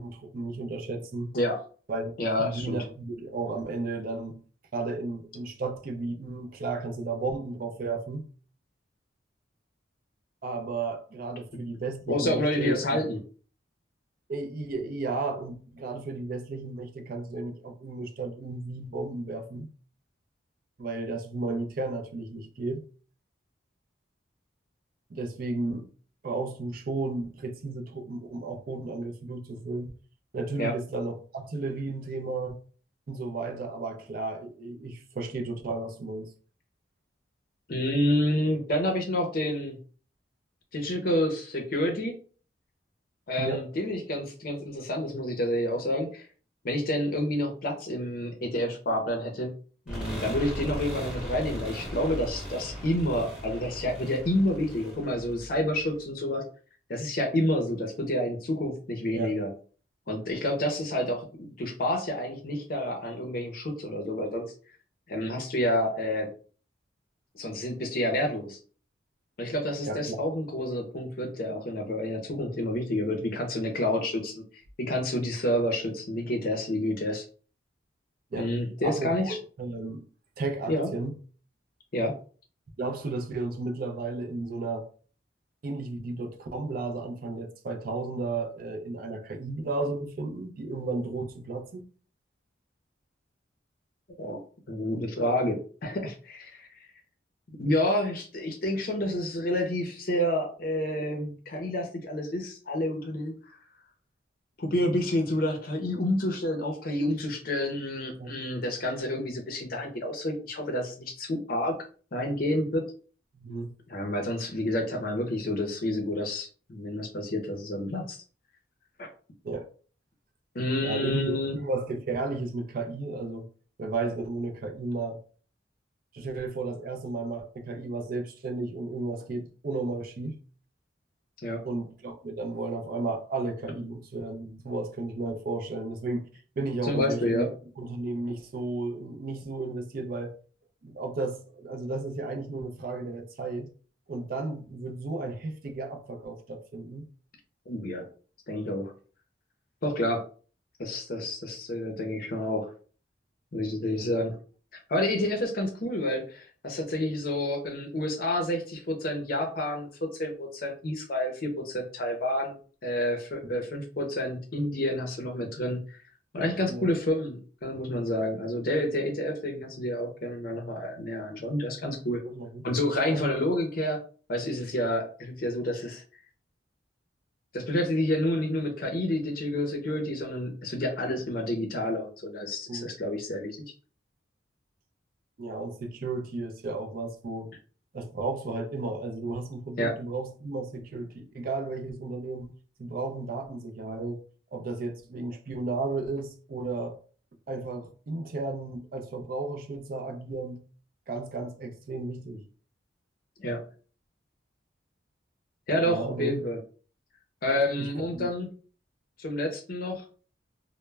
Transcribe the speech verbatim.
Truppen nicht unterschätzen. Ja. Weil ja, die natürlich auch am Ende dann, gerade in, in Stadtgebieten, klar kannst du da Bomben drauf werfen. Aber gerade für die westlichen... Du brauchst ja auch Leute, die das halten. Ja, und gerade für die westlichen Mächte kannst du ja nicht auf irgendeine Stadt irgendwie Bomben werfen. Weil das humanitär natürlich nicht geht. Deswegen brauchst du schon präzise Truppen, um auch Bodenangriffe durchzuführen. Natürlich ja. ist da noch Artillerie ein Thema und so weiter, aber klar, ich, ich verstehe total, was du meinst. Dann habe ich noch den Digital Security. Ähm, ja. Den finde ich ganz, ganz interessant, das muss ich tatsächlich auch sagen. Wenn ich denn irgendwie noch Platz im E T F-Sparplan hätte, dann würde ich den noch irgendwann mit reinnehmen, weil ich glaube, dass das immer, also das wird ja immer wichtiger. Guck mal, so Cyberschutz und sowas, das ist ja immer so, das wird ja in Zukunft nicht weniger. Ja. Und ich glaube, das ist halt auch, du sparst ja eigentlich nicht da an irgendwelchem Schutz oder so, weil sonst ähm, hast du ja, äh, sonst sind, bist du ja wertlos. Und ich glaube, dass es ja, das auch ein großer Punkt wird, der auch in der, in der Zukunft immer wichtiger wird. Wie kannst du eine Cloud schützen? Wie kannst du die Server schützen? Wie geht das? Wie geht das? Ja, ähm, der ist gar nicht... Ähm, Tech-Aktien. Ja. ja. Glaubst du, dass wir uns mittlerweile in so einer, ähnlich wie die Dotcom-Blase Anfang der zweitausender, äh, in einer K I-Blase befinden, die irgendwann droht zu platzen? Ja, eine gute Frage. Ja, ich, ich denke schon, dass es relativ sehr äh, K I-lastig alles ist. Alle Unternehmen probieren ein bisschen so nach K I umzustellen, auf K I umzustellen, um das Ganze irgendwie so ein bisschen dahingehend auszurichten. Ich hoffe, dass es nicht zu arg reingehen wird. Mhm. Ja, weil sonst, wie gesagt, hat man wirklich so das Risiko, dass, wenn das passiert, dass es dann platzt. Ja. Mhm. Ja, irgendwas Gefährliches mit K I, also wer weiß, wenn nur eine K I mal, stell dir vor, das erste Mal macht eine K I was selbstständig und irgendwas geht unnormal schief. Ja. Und glaub mir, dann wollen auf einmal alle K I loswerden. Sowas könnte ich mir halt vorstellen. Deswegen bin ich auch Zum Beispiel, in ja. Unternehmen nicht so, nicht so investiert, weil ob das, also das ist ja eigentlich nur eine Frage der Zeit. Und dann wird so ein heftiger Abverkauf stattfinden. Oh ja, das denke ich auch. Doch klar, das, das, das äh, denke ich schon auch, muss ich tatsächlich sagen. Aber der E T F ist ganz cool, weil das tatsächlich so in U S A sechzig Prozent, Japan vierzehn Prozent, Israel vier Prozent, Taiwan äh, fünf Prozent, Indien hast du noch mit drin. Und eigentlich ganz coole Firmen, muss man sagen. Also der, der E T F, den kannst du dir auch gerne mal nochmal näher anschauen, der ist ganz cool. Und so rein von der Logik her, weißt du, ist es ja, ist es ja so, dass es, das beschäftigt sich ja nur nicht nur mit K I, die Digital Security, sondern es wird ja alles immer digitaler und so. Und das ist das, glaube ich, sehr wichtig. Ja, und Security ist ja auch was, wo das brauchst du halt immer. Also du hast ein Produkt, ja. du brauchst immer Security. Egal welches Unternehmen, sie brauchen Datensicherheit. Ob das jetzt wegen Spionage ist oder einfach intern als Verbraucherschützer agieren, ganz, ganz extrem wichtig. Ja. Ja, doch, auf jeden Fall. Ähm, und dann zum letzten noch,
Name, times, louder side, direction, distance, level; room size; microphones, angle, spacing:
voice 1, 0.0-1.3 1.9-4.4 4.7-8.3 10.4-13.0 14.3-19.7 20.8-22.8 25.1-25.9 26.2-29.9 30.3-32.6 33.1-36.3 43.4-43.7 59.1-59.4 69.8-70.2 78.3-78.5 78.8-80.0 80.4-81.1 82.8-84.9 85.6-91.8 108.2-108.4 113.3-113.7 119.4-119.7 120.8-123.5 123.8-125.2 126.1-130.4 131.6-136.3 136.6-137.5 137.8-140.3 140.8-143.7 144.1-147.0 153.9-154.2 163.5-163.6 166.7-166.9 172.2-172.6 173.1-173.3 182.7-182.9 185.4-187.5 187.9-192.5 192.8-194.2 194.5-197.0 197.5-200.6 201.1-202.4 205.8-206.4 207.8-208.3, right 3 dB, 50° right, 0.4 m, -33 dB
voice 2, 2.2-2.8 12.1-13.2 30.6-30.7 37.7-39.8 40.7-42.1 43.3-46.3 46.6-49.5 49.9-56.4 56.9-59.5 60.1-64.4 65.1-66.3 67.3-68.6 69.4-74.4 74.8-77.2 78.4-79.4 80.7-80.9 81.9-82.1 94.2-94.4 94.7-96.9 97.6-103.5 104.6-111.8 112.1-112.8 113.9-118.2 119.0-119.1 120.5-121.6 131.4-131.6 136.8-137.5 147.7-148.0 148.5-148.9 149.8-150.2 150.8-152.7 153.5-154.4 154.7-166.0 166.3-172.2 172.6-174.0 174.3-176.0 177.5-183.6 189.8-189.9 203.4-203.6 205.7-206.6 207.4-208.5 209.2-210.0, left 1 dB, 50° left, 0.5 m, -29 dB
sound 1, 49.9-56.0, equal, 5° right, 0.9 m, -38 dB
2.1 x 2.0 x 3.2 m
head